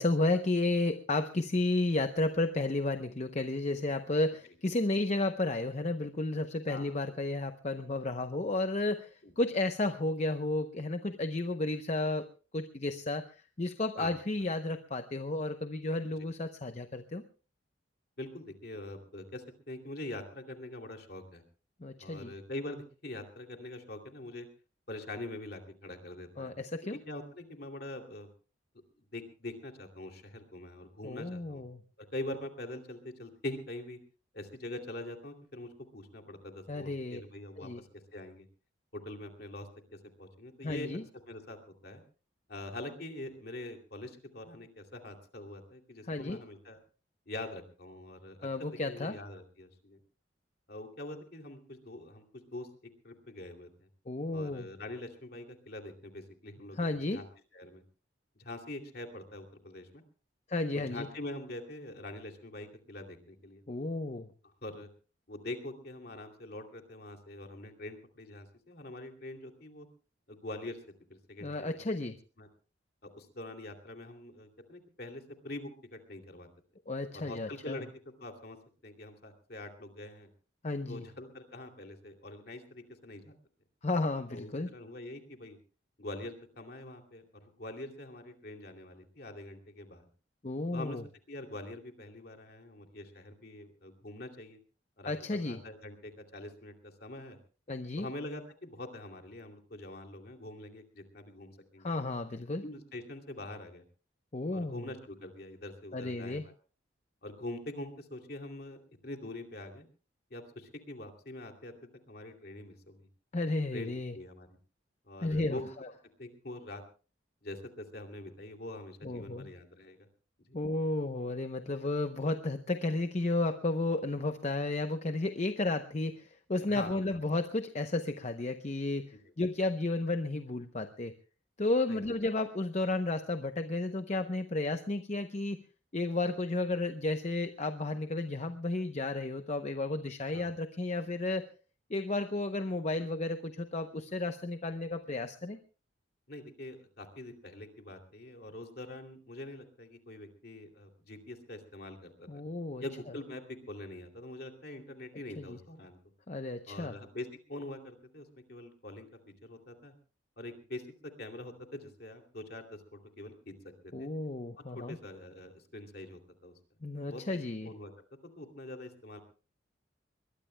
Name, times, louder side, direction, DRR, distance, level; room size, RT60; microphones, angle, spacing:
voice 1, 0.0-17.2 21.8-22.3 26.4-27.0 31.0-31.8 36.7-37.2 37.6-37.8 40.6-41.0 46.1-46.4 48.4-49.2 54.1-54.7 56.7-57.2 60.5-61.1 63.7-64.3 71.4-72.2 76.9-77.8 80.6-81.0 83.8-84.7 90.4-91.0 95.1-95.6 97.7-98.1 101.8-102.6 104.3-104.8 105.9-106.4 113.3-114.1 115.2-115.9 119.0-119.5 120.5-131.1 131.6-135.6 135.9-141.5 141.9-145.6 152.3-152.8 155.4-155.6 156.3-156.9 163.9-165.0 166.8-167.7, left 2 dB, 35° left, 9 dB, 0.7 m, -32 dB
voice 2, 18.2-21.4 22.0-24.5 24.9-26.5 27.1-28.3 29.0-31.6 32.0-34.0 34.3-38.5 38.9-41.0 41.3-42.0 42.5-46.8 47.3-50.0 50.7-53.9 54.3-57.3 57.5-57.8 58.4-60.0 60.7-63.6 64.6-64.9 65.3-69.9 70.3-70.8 71.1-72.0 72.4-72.5 73.0-76.5 77.1-78.6 78.8-80.3 80.9-83.3 84.3-85.6 86.0-90.1 90.7-91.0 91.3-94.6 95.0-97.4 98.0-101.9 102.6-103.8 104.5-106.5 107.2-108.8 109.0-109.9 110.3-113.1 113.7-114.5 115.1-115.7 116.2-116.8 117.4-120.1 120.5-120.6 126.7-126.9 131.9-132.0 140.3-140.4 146.3-152.4 152.8-156.0 156.7-159.9 160.4-163.5 164.0-164.1 164.7-166.5 167.1-167.4 167.6-167.9 168.4-169.2, left 1 dB, 50° left, 4 dB, 2.6 m, -44 dB
23.0 x 21.0 x 2.2 m, 0.36 s
head